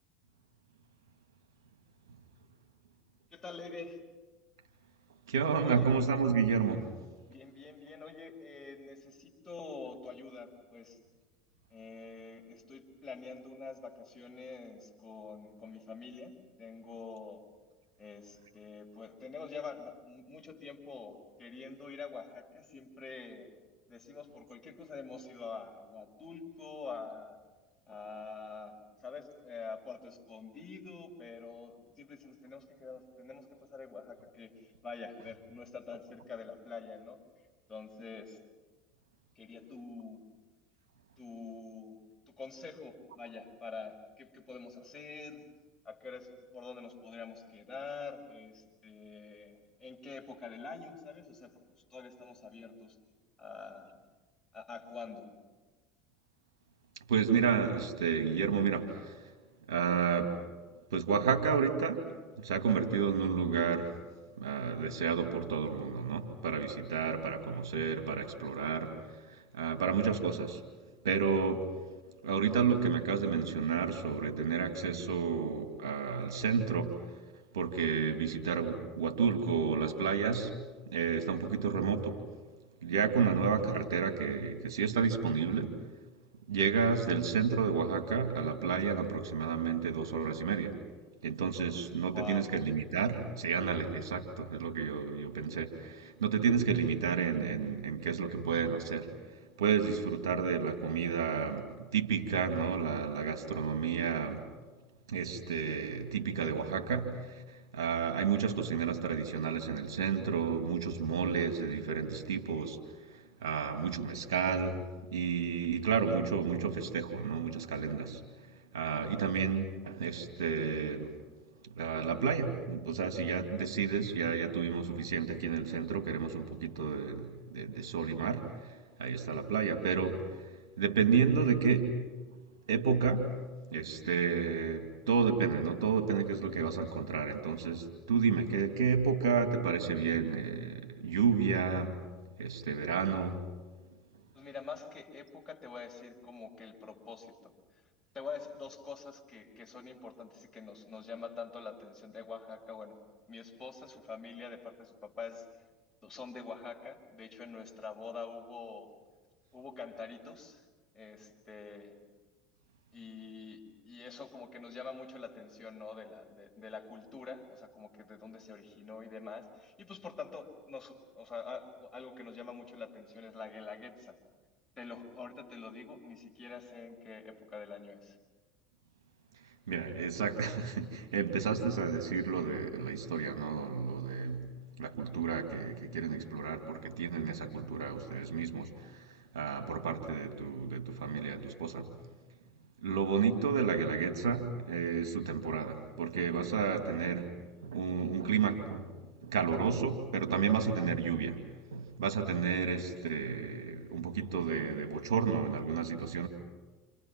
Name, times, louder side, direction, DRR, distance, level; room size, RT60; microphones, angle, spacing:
voice 1, 3.3-4.0 5.6-5.9 7.2-11.1 11.7-17.5 18.0-23.6 23.9-27.4 27.9-37.2 37.7-38.4 39.4-40.3 41.2-42.0 42.3-45.5 45.8-51.6 51.9-53.0 53.4-54.0 54.5-55.3 92.1-92.5 144.3-147.5 148.1-153.0 153.3-155.6 156.0-158.9 159.5-160.6 160.9-162.0 162.9-174.2 174.8-178.2, left 5 dB, 20° left, 0 dB, 6.0 m, -46 dB
voice 2, 5.3-6.9 57.1-59.3 59.7-60.4 60.9-62.1 62.4-64.0 64.4-70.6 71.0-71.7 72.2-77.0 77.5-82.2 82.8-85.9 86.5-90.8 91.2-99.2 99.6-104.5 105.1-112.8 113.1-118.2 118.7-121.2 121.7-132.1 132.7-142.0 142.4-143.4 179.7-192.0 192.8-199.0 199.2-206.3, right 6 dB, 90° right, 5 dB, 2.4 m, -31 dB
29.0 x 28.5 x 6.0 m, 1.3 s
hypercardioid pair, 85°, 2 cm